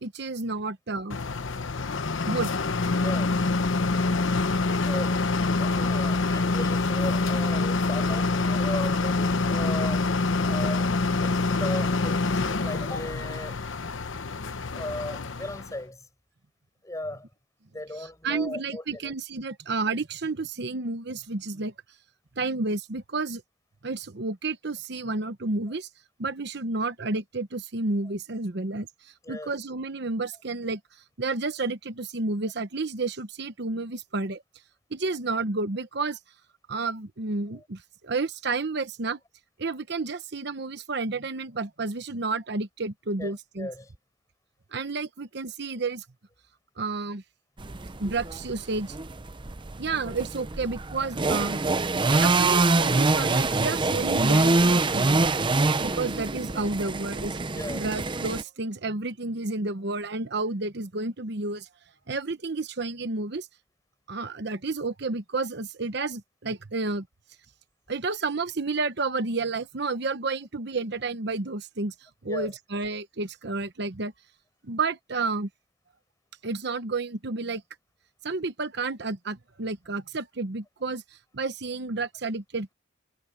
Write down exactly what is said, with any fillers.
which is not uh, good. Yeah. So, uh, uh, Tata, uh, uh, uh, it's like a uh, villain sides. Yeah, they don't And know like about we can see that uh, addiction to seeing movies, which is like time waste, because it's okay to see one or two movies, but we should not addicted to see movies as well as, because yes, so many members can like they are just addicted to see movies. At least they should see two movies per day, which is not good because um, mm, it's time waste now. If we can just see the movies for entertainment purpose, we should not addicted to those yes, things. yes, And like we can see there is um drugs usage. Yeah, it's okay because uh, the police uh, like they are showing movies like entertainment purpose, because that is how the world is. yes, Drugs, those things, everything is in the world and how that is going to be used. Everything is showing in movies. Uh, that is okay because it's- it has like uh, it was somehow similar to our real life. No, we are going to be entertained by those things. Oh, it's yes, correct, it's correct like that. But um it's not going to be like some people can't uh, uh, like accept it, because by seeing drugs addicted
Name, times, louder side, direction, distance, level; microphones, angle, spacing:
voice 1, 0.0-1.2 2.3-2.5 12.9-13.1 18.0-21.7 22.4-23.4 23.8-25.9 26.2-30.8 31.2-34.4 34.9-36.2 36.7-39.2 39.6-43.7 44.7-46.0 46.8-47.2 48.0-49.0 49.8-51.6 52.2-55.3 55.8-57.4 57.7-61.7 62.1-63.5 64.1-67.1 67.9-74.1 74.6-75.5 76.4-77.6 78.2-81.0 81.3-82.7, right 3 dB, 60° right, 1.0 m, -31 dB
sound 1, 1.1-15.8, left 3 dB, 90° left, 0.9 m, -26 dB
voice 2, 3.0-3.4 4.8-5.2 5.6-10.1 10.4-10.9 11.2-13.6 14.7-16.1 16.8-17.3 17.7-19.1 29.2-29.5 43.2-43.9 57.5-57.9 72.2-72.5, left 1 dB, 15° left, 5.1 m, -37 dB
sound 2, 47.6-58.4, right 3 dB, 25° right, 0.7 m, -25 dB
head